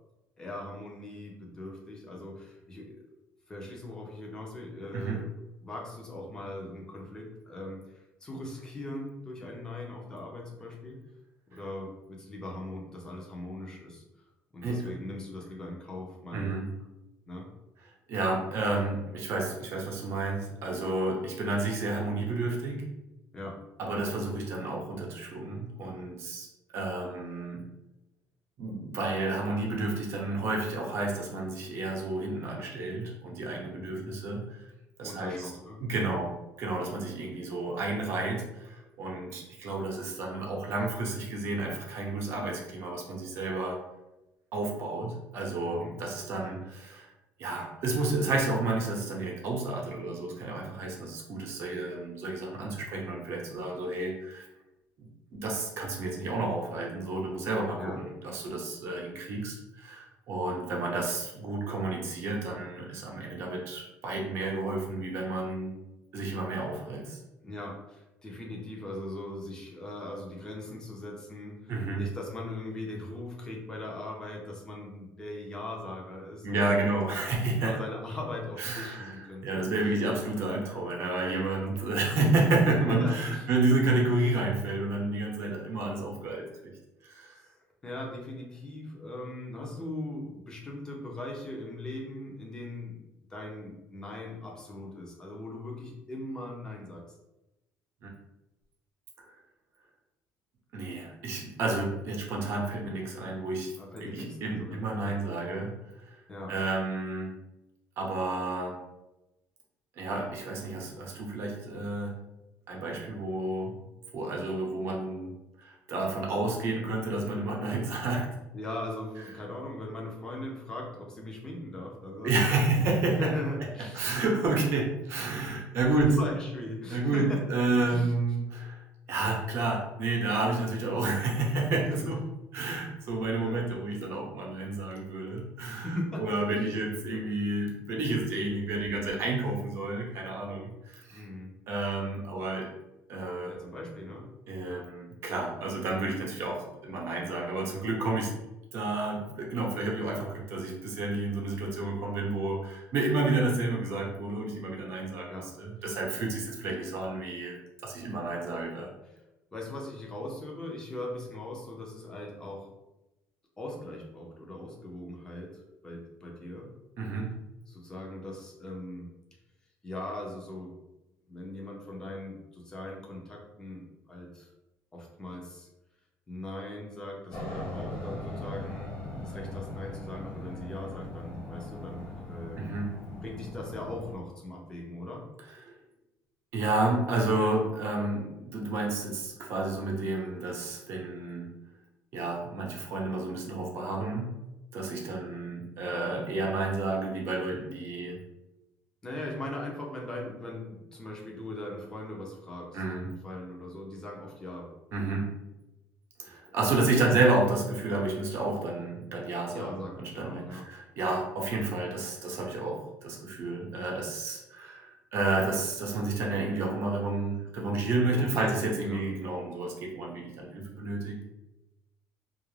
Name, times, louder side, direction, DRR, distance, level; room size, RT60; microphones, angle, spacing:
voice 1, 0.4-3.1 3.5-5.3 5.6-11.0 11.5-14.0 14.5-16.5 17.3-17.5 23.3-23.6 33.8-34.1 35.0-35.8 36.1-36.2 45.6-45.9 57.8-58.0 67.4-77.2 77.6-79.7 82.0-82.2 82.9-83.5 87.3-97.2 103.8-105.1 106.3-106.5 118.5-122.7 123.2-124.1 124.5-124.6 125.9-128.1 132.0-132.1 133.4-133.7 135.6-136.8 137.1-137.2 141.1-141.5 143.4-144.3 144.6-144.8 155.3-155.5 159.5-162.7 163.6-166.7 167.7-169.1 169.8-170.7 171.3-174.5 174.9-175.7 176.3-178.9 179.2-182.7 183.2-185.3 199.0-204.7 206.5-207.2 209.5-210.7 218.1-219.0, left 1 dB, 15° left, -2 dB, 0.5 m, -40 dB
voice 2, 16.3-16.7 18.1-22.9 23.8-26.5 26.7-27.6 28.6-34.7 35.0-35.5 35.8-36.3 36.6-43.8 44.5-47.1 47.4-54.5 55.3-65.8 66.1-67.2 71.7-72.1 76.4-77.8 78.6-86.7 87.0-87.4 98.0-98.1 99.2-99.3 100.7-106.2 106.5-107.3 108.0-108.8 110.0-112.2 112.7-113.7 114.1-118.3 122.2-123.3 123.9-126.2 126.9-128.8 129.1-132.2 132.5-141.2 141.7-142.7 143.1-143.5 144.5-148.3 148.7-158.9 167.0-167.3 182.6-182.9 185.7-185.8 186.5-191.5 192.1-194.3 194.7-198.2 202.7-203.1 204.9-205.4 206.2-221.2, right 2 dB, 55° right, 0 dB, 0.7 m, -31 dB
Aircraft, 177.3-184.2, left 2 dB, 60° left, 1.2 m, -39 dB
2.4 x 2.0 x 3.1 m, 0.97 s
cardioid pair, 165°, 5 cm